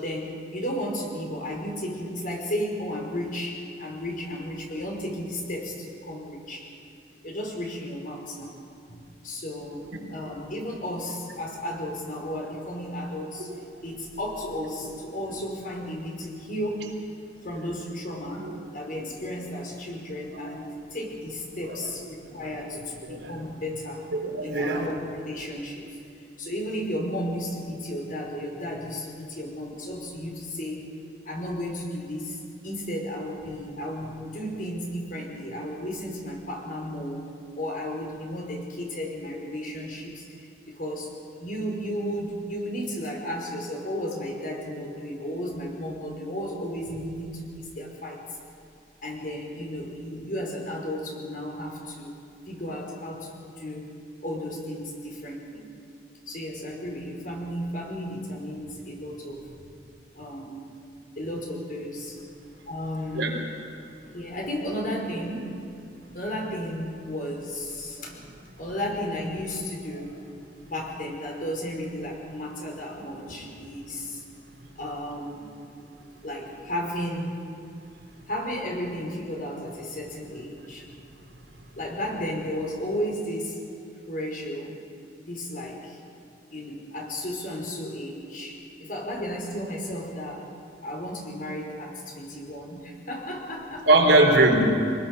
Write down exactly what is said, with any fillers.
then you don't want to be, but are you taking it's like saying, oh, I'm rich, I'm rich, I'm rich, but you're not taking the steps to become rich. You're just rich in your mouth now. So um, even us as adults now who are becoming adults, it's up to us to also find a way to heal from those trauma that we experienced as children and take the steps required to become better in our relationships. So even if your mom used to beat your dad or your dad used to beat your mom, it's up to you to say, I'm not going to do this. Instead, I will be, I will do things differently. I will listen to my partner more, or I will be more dedicated in my relationships. Because you you would you would need to like ask yourself, what was my dad not doing, or what was my mom not doing, what was always needing to fix their fights, and then you know you, you as an adult will now have to figure out how to do all those things differently. So yes, I agree with you. Family family determines a lot of um a lot of those. Um yeah, I think another thing another thing was another thing I used to do back then that doesn't really like matter that much is um like having having everything figured out at a certain age. Like back then there was always this pressure, this like you know at so so and so age. In fact back then I used to tell myself that I want to be married at twenty-one. One girl dream.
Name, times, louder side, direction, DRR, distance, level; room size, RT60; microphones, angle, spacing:
voice 1, 0.0-6.6 7.2-8.6 8.9-13.5 13.8-16.9 17.4-24.0 24.4-25.9 26.4-30.8 31.3-32.4 32.6-37.3 37.6-41.1 41.4-48.2 49.0-52.1 52.5-53.9 54.2-55.7 56.3-59.6 60.2-60.7 61.2-62.2 62.7-63.3 64.0-65.7 66.1-68.2 68.6-70.1 70.7-74.2 74.8-75.5 76.2-77.4 78.3-80.8 81.8-83.6 84.1-84.8 85.2-86.0 86.5-90.5 90.8-93.9, equal, 50° left, 0 dB, 5.2 m, -34 dB
voice 2, 23.0-23.4 24.1-24.9 63.2-63.3 93.9-94.7, right 2 dB, 85° right, 1 dB, 3.9 m, -22 dB
25.5 x 20.5 x 6.8 m, 2.5 s
head